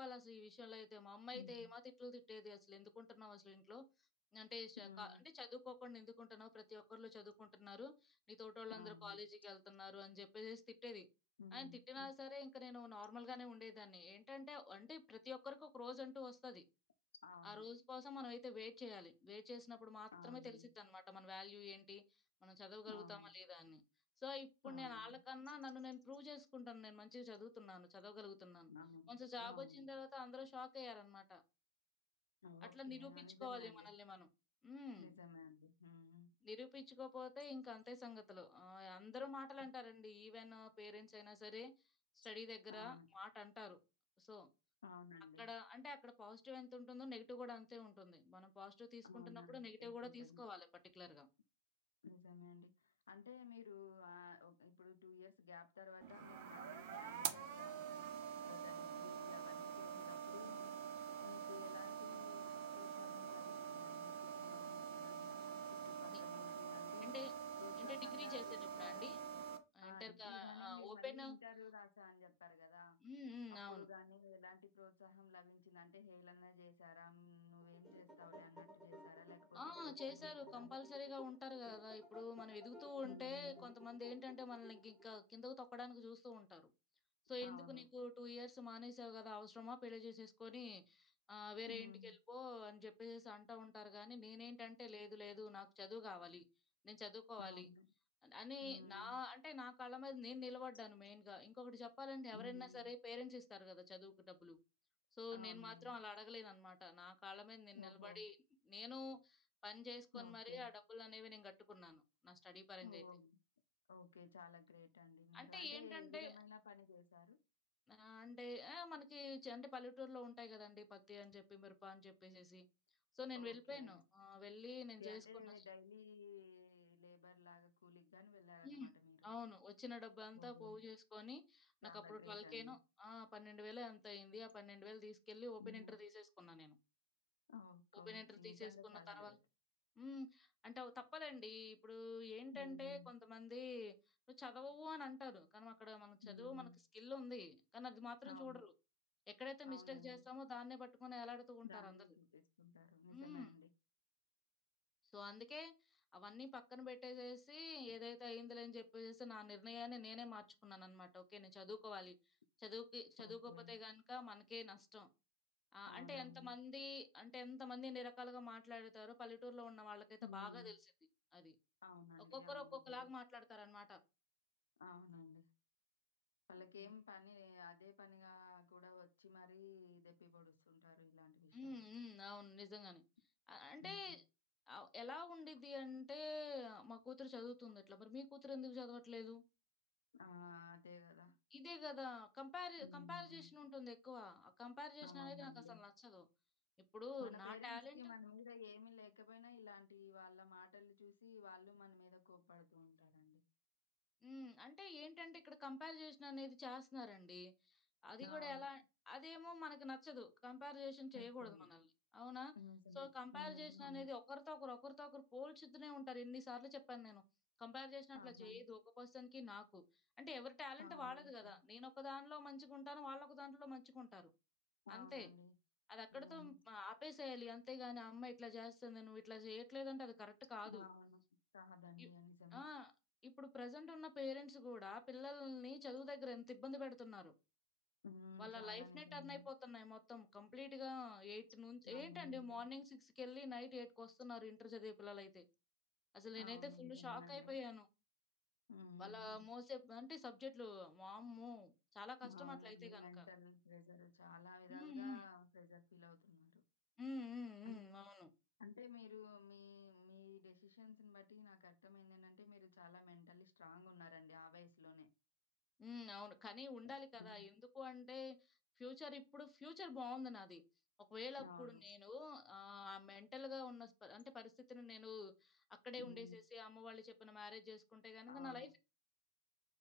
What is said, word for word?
చెప్పాలసలు ఈ విషయంలో అయితే. మా అమ్మయితే హ్మ్. ఏమా తిట్లు తిట్టేది. "అసలెందుకుంటున్నావు అసలు ఇంట్లో? అంటే ష క హ్మ్. అంటే చదువుకోకుండా ఎందుకుంటున్నావు? ప్రతి ఒక్కళ్ళు చదువుకుంటున్నారు. నీ తోటోళ్ళందరూ అవును. కాలేజీకెళ్తున్నారు" అని జెప్పేసేసి తిట్టేది. ఆయన హ్మ్. తిట్టినా హ్మ్. సరే ఇంక నేను నార్మల్‌గానే ఉండేదాన్ని. ఏంటంటే అంటే ప్రతి ఒక్కరికి ఒక రోజంటూ వస్తది. ఆ అవును. రోజు కోసం మనమైతే వెయిట్ చేయాలి. వెయిట్ చేసినప్పుడు మాత్రమే అవును. తెలిసిద్దనమాట మన వాల్యూ ఏంటి? మనం చదవగలుగుతామా అవును. లేదా అని. సో, ఇప్పుడు నేను అవును. ఆళ్ళకన్నా నన్ను నేను ప్రూవ్ చేసుకుంటాను. నేను మంచిగా చదువుతున్నాను, చదవగలుగుతున్నాను. అవును. వన్స్ జాబొచ్చిన అవును. తర్వాత అందరూ షాకయ్యారనమాట. అట్లా ఓకే. ఆ! నిజమే నిరూపించుకోవాలి అండి. మనల్ని మనం. హ్మ్. నిజమే అండి. హ్మ్. నిరూపించుకోపోతే ఇంక అంతే సంగతులు. ఆహ్, అందరూ మాటలంటారండి. ఈవెన్ పేరెంట్స్ అయినా సరే స్టడీ దగ్గర అవును. మాటంటారు. సో, అవునండి. అక్కడ అంటే అక్కడ పాజిటివ్ ఎంతుంటుందో నెగెటివ్ గూడా అంతే ఉంటుంది. మనం పాజిటివ్ తీసుకుంటున్నప్పుడు అవునండి. నెగెటివ్ గూడా నిజమే. తీసుకోవాలి పర్టిక్యులర్‌గా. నిజమే అండి. అంటే మీరు ఆహ్, ఒక్ ఇప్పుడు రెండు ఇయర్స్ గ్యాప్ తర్వాత మీరు మళ్ళీ జాయినయ్యారు జాబ్‌కి. ఒక డిగ్రీ మీద పరీక్షలున్నప్పుడు మీకు ఎలాంటి మోటివేషను మరి మీకు మరి ఎవరైనా ఎ చుట్టుపక్కల నుండి అంటే అంటే, అంటే డిగ్రీ ప్రోత్సాహంగా చేసేటప్పుడా అండి? ఏమన్నా ఆ! ఇంటర్ కా డిగ్రీ గాని ఆ! మీరు మళ్ళీ ఓపెన్ ఇంటరు రాసా అని జెప్పారు గదా! హ్మ్. హ్మ్. అప్పుడు అవును. గాని ఎలాంటి ప్రోత్సాహం లభించింది? అంటే హేళన జేసారా? హ్మ్. నువ్వేం జేస్తావులే అన్నట్టు జేసారా? ఆ! లేకపోతే చేశారు. ప్రోత్సహించారా? కంపల్సరీగా ఉంటారు గదా! ఇప్పుడు మనం ఎదుగుతూ ఉంటే హ్మ్. కొంతమందేంటంటే మనల్ని ఇంకా కిందకు తొక్కడానికి జూస్తూ ఉంటారు. సో, ఎందుకు అవును. నీకు రెండు ఇయర్స్ మానేసావు గదా! అవసరమా పెళ్లి జేసేసుకొని ఆహ్, వేరే హ్మ్. ఇంటికెళ్ళిపో అని జెప్పేసేసి అంటా ఉంటారు గానీ, నేనేంటంటే లేదు లేదు నాకు చదువు గావాలి. నేను చదువుకోవాలి అవును. అని నా హ్మ్. అంటే నా కాళ్ళ మీద నేను నిలబడ్డాను మెయిన్‌గా. ఇంకొకటి చెప్పాలంటే ఎవరైనా హ్మ్. సరే పేరెంట్స్ ఇస్తారు గదా! చదువుకు డబ్బులు. సో, నేను మాత్రం అవునండి. అలా అడగలేదనమాట. నా కాళ్ళ మీద నేను ఓహో! నిలబడి నేను పని చేసుకొని మరీ ఓకే. ఆ డబ్బులనేవి నేను గట్టుకున్నాను. నా స్టడీ పరంగా అయితే. ఓహ్! ఓకే. చాలా గ్రేట్ అండి మీరు. అంటే అంటే ఏ ఏంటంటే విధమైన పని జేశారు? ఆహ్, అంటే ఆ! మనకి చ అంటే పల్లెటూరులో ఉంటాయి గదండీ! పత్తి అని చెప్పి, మిరప అని చెప్పేసేసి. సో, నేను ఓకే వెళ్ళిపోయాను. అండి. ఆహ్, వెళ్ళి నేను ఓకే. అంటే చేసుకున్న చ్ డైలీ లేబర్‌లాగా కూలికి గాని హ్మ్. వెళ్లారన్నమాట మీరు. అవును. వచ్చిన డబ్బంతా ఓహో! పోగు చేసుకొని చాలా నాకప్పుడు గ్రేట్ అండి. 12,000నో ఆ! పన్నెండు వేలు ఎంతో అయింది. ఆ పన్నెండు వేలు తీసుకెళ్ళి ఓపెన్ హ్మ్. ఇంటర్ తీసేసుకున్నా నేను. ఓహ్! Open okay. ఇంటర్ నిజంగా తీసేసుకున్న చాలా తర్వా గ్రేట్. హ్మ్. అంటే అవి తప్పదండి. ఇప్పుడు ఏంటంటే హ్మ్. కొంతమంది "నువ్వు చదవవు" అని అంటారు. కానీ అక్కడ మన చదువు హ్మ్. మనకు స్కిల్ ఉంది. కానీ అది మాత్రం అవును. చూడరు. ఎక్కడైతే మిస్టేక్ అవునండి. చేస్తామో దాన్నే పట్టుకొని ఎలాడుతూ దాన్నే ఉంటారందరూ. చూపిస్తుంటారు. నిజమే హ్మ్. అండి. సో, అందుకే అవన్నీ పక్కన పెట్టేసేసి ఏదైతే అయిందిలే అని చెప్పేసేసి నా నిర్ణయాన్ని నేనే మార్చుకున్నాననమాట. ఓకే. నేను చదువుకోవాలి. చదువుకి ఓకే. చదువుకోకపోతే గనక మనకే నష్టం. ఆ! అంటే అవునవును. ఎంతమంది అంటే ఎంతమంది ఎన్ని రకాలుగా మాట్లాడతారో పల్లెటూరులో ఉన్న వాళ్ళకైతే బాగా హ్మ్. తెలిసిద్ది అది. అవునండి. ఒక్కొక్కరు అవును. ఒక్కొక్కలాగా మాట్లాడతారనమాట. అవునండి. హ్మ్. వాళ్ళకేం పని అదే పనిగా కూడా వచ్చి మరీ దెప్పి పొడుస్తుంటారు ఇలాంటి హ్మ్. విషయాల్లో. హ్మ్. అవును. నిజంగానే. ఆహ్, అంటే హ్మ్. ఆహ్, ఎలా ఉండిద్ది అంటే మా కూతురు చదువుతుందిట్లా. మరి మీ కూతురు ఎందుకు చదవట్లేదు? ఆ! అదే గదా! ఇదే గదా! కంపారి హ్మ్. కంపారిజేషన్ ఉంటుంది ఎక్కువ. ఆ కంపారిజేషన్ అనేది అవునండి. నాకసలు నచ్చదు. ఇప్పుడు మన నా పేరెంట్స్‌కి టాలెంట్ మన మీద ఏమి లేకపోయినా ఇలాంటి వాళ్ళ మాటలు చూసి వాళ్ళు మన మీద కోప్పడుతూ ఉంటారండి. హ్మ్. అంటే ఏంటంటే ఇక్కడ కంపారిజేషన్ అనేది చేస్తన్నారండి. అది గూడా అవును. ఎలా అదేమో మనకు నచ్చదు. కంపారిజేషన్ చేయగూడదు నచ్చదు. మనల్ని. అవునా? సో, నిజమే. హ్మ్. కంపారిజేషన్ అవును. అనేది ఒకరితో ఒకరు, ఒకరితో ఒకరు పోల్చుతూనే ఉంటారు. ఎన్ని సార్లు చెప్పాను నేను. కంపేర్ అట్లా అవునండి. చేయొద్దు. ఒక పర్సన్‌కి నాకు. అంటే ఎవరి టాలెంట్ వాళ్ళది అవునండి. గదా! నేనొక దానిలో మంచిగుంటాను. వాళ్ళొక దాంట్లో మంచిగుంటారు. అంతే. అవునండి. అదక్కడితో హ్మ్. ఆపేసేయాలి. అంతేగాని ఆ అమ్మాయి ఇట్లా జేస్తుంది. నువ్విట్లా చేయట్లేదంటే అది కరెక్ట్ కాదు. అవును. ఇ కాదండి. నిజమే. ఆ! ఇప్పుడు ప్రెజెంట్ ఉన్న పేరెంట్స్ గూడా పిల్లల్ని చదువు దగ్గర ఎంత ఇబ్బంది పెడుతున్నారు. హ్మ్. వాళ్ళ చాలా లైఫ్‌నే టర్న్ నిజమండి. అయిపోతున్నాయి మొత్తం. కంప్లీట్‌గా ఎనిమిది నుంచి అవును. ఏంటండి మార్నింగ్ 6కెళ్ళి నైట్ ఎనిమిదికొస్తున్నారు ఇంటర్ చదివే పిల్లలైతే. అసలు నేనైతే అవును. ఫుల్ నిజమే షాక్ అండి. అయిపోయాను. వాళ్ళ హ్మ్. మోసే అంటే సబ్జెక్ట్‌లు వామ్మో! చాలా కష్టం అట్లయితే అవునండి. గనక. మెంటల్ ప్రెషర్ చాలా హ్మ్. విధాలుగా హ్మ్. ప్రెషర్ ఫీల్ అవుతున్నారు. హ్మ్. హ్మ్. అన్ హ్మ్. అవును. అంటే మీరు మీ మీ డెసిషన్స్‌ని బట్టి నాకర్థమైందేంటంటే మీరు చాలా మెంటల్లీ స్ట్రాంగ్ ఉన్నారండి ఆ వయసులోనే. హ్మ్. అవును. కానీ ఉండాలి కదా! హ్మ్. ఎందుకు అంటే ఫ్యూచర్ ఇప్పుడు ఫ్యూచర్ బావుంది నాది. ఒకవేళ అప్పుడు అవును. నేను ఆహ్, మెంటల్‌గా ఉన్న స్ప అంటే పరిస్థితిని నేను అక్కడే హ్మ్. ఉండేసేసి అమ్మ వాళ్ళు చెప్పిన మ్యారేజ్ చేసుకుంటే గనక నా అవును. లైఫ్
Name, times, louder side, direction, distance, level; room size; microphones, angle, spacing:
voice 1, 0.0-3.8 4.3-5.1 5.3-11.1 11.5-16.6 17.4-22.0 22.4-23.8 24.2-28.7 29.1-31.4 32.7-34.3 34.6-35.1 36.4-41.7 42.1-43.8 44.2-44.5 45.4-50.7 50.9-51.3 66.1-66.2 67.0-67.3 67.8-68.4 68.8-69.2 69.7-71.3 73.0-73.9 79.5-86.7 87.3-96.4 96.8-97.7 98.2-104.6 105.1-108.4 108.6-113.0 115.3-116.3 117.9-122.7 123.1-125.5 128.6-128.9 129.2-136.8 138.1-139.4 140.0-144.0 144.4-146.7 146.9-148.7 149.3-152.0 153.1-153.5 155.1-155.7 156.1-162.2 162.6-165.1 165.7-170.8 171.3-171.5 172.3-174.0 181.5-183.0 183.5-184.2 184.7-189.4 191.5-196.3 196.9-198.0 204.2-211.9 212.1-212.5 212.9-217.2 217.6-219.8 220.2-224.3 224.9-225.3 225.9-230.8 232.0-232.1 232.5-232.9 233.2-237.3 238.4-245.5 246.1-247.9 249.0-253.3 254.7-255.2 257.0-258.3 265.8-268.4 268.8-270.6 271.1-278.8, left 4 dB, 15° left, 0.5 m, -51 dB
voice 2, 1.3-1.7 4.8-5.2 8.7-9.2 11.4-12.1 17.2-17.6 20.1-20.7 22.9-23.3 24.6-25.2 28.7-29.9 32.4-33.9 35.0-36.3 42.7-43.1 44.8-45.5 49.0-50.4 52.0-58.1 58.4-60.7 61.2-65.4 65.7-67.2 67.6-69.2 69.8-73.0 73.5-80.7 83.0-83.7 87.4-87.9 91.7-92.1 97.4-97.9 98.6-99.2 102.3-102.9 105.3-105.9 107.7-108.2 110.1-110.7 112.8-113.4 113.9-117.4 123.3-124.0 125.0-129.3 130.3-130.8 131.8-132.7 135.6-136.0 137.5-139.4 142.5-143.1 146.2-146.8 148.2-148.6 149.6-150.3 151.6-153.7 163.2-163.7 165.9-166.5 170.2-170.7 171.8-173.1 174.8-175.5 176.5-181.9 183.8-184.2 190.1-191.3 192.8-193.5 195.0-195.8 197.2-203.4 208.2-208.7 211.1-211.7 212.6-214.1 218.1-218.6 220.8-221.6 224.9-225.5 226.1-226.6 230.6-231.2 231.5-232.6 238.0-239.5 241.8-242.6 246.4-247.6 248.7-249.5 252.2-256.6 257.6-257.8 258.6-265.1 267.2-267.4 271.4-271.8 276.0-276.4 278.3-278.7, left 6 dB, 70° left, 0.4 m, -56 dB
sound 1, 56.0-69.6, right 8 dB, 50° right, 0.4 m, -46 dB
sound 2, 77.6-85.2, equal, 10° right, 1.2 m, -60 dB
4.2 x 2.2 x 3.2 m
figure-of-eight pair, 90°, 0 cm